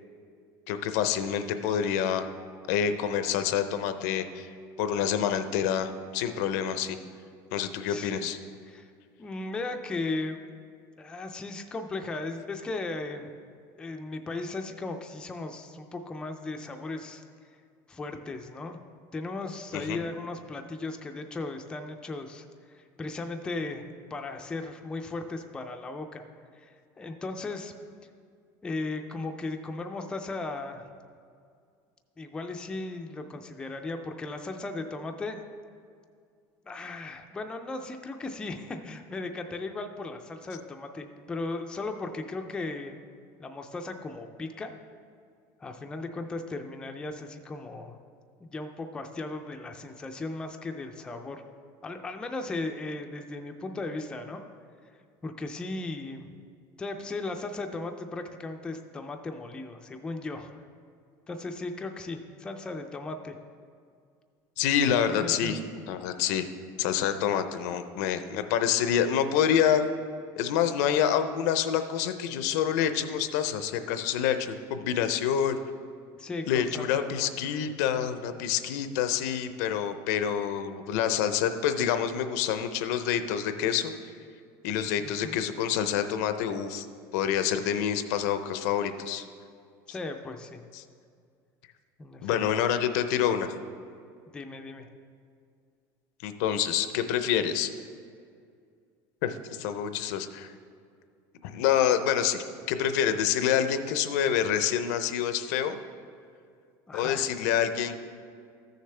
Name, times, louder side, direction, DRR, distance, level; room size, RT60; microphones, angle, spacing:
voice 1, 0.7-2.2 2.7-4.5 4.8-7.0 7.5-8.4 19.7-20.0 64.6-65.6 65.9-66.5 66.8-69.8 70.4-75.6 76.5-83.9 84.6-86.9 87.1-89.2 90.7-90.8 92.2-93.5 96.2-97.7 99.2-100.5 101.4-105.8 106.9-108.0, left 9 dB, 80° left, 9 dB, 0.6 m, -27 dB
voice 2, 7.9-8.2 8.6-8.9 9.2-10.4 11.0-13.3 13.8-17.2 17.9-18.8 19.1-26.2 26.6-27.7 28.6-30.9 32.2-35.4 36.6-43.0 43.4-44.7 45.6-48.0 48.4-51.4 51.8-54.4 55.2-56.3 56.8-60.6 61.3-63.4 65.1-65.6 76.2-77.3 77.6-77.7 85.0-85.4 89.9-90.7 92.0-92.3 94.3-94.9 106.9-107.3, left 3 dB, 10° left, 5 dB, 0.4 m, -36 dB
14.0 x 6.6 x 3.3 m, 2.2 s
cardioid pair, 170°, 9 cm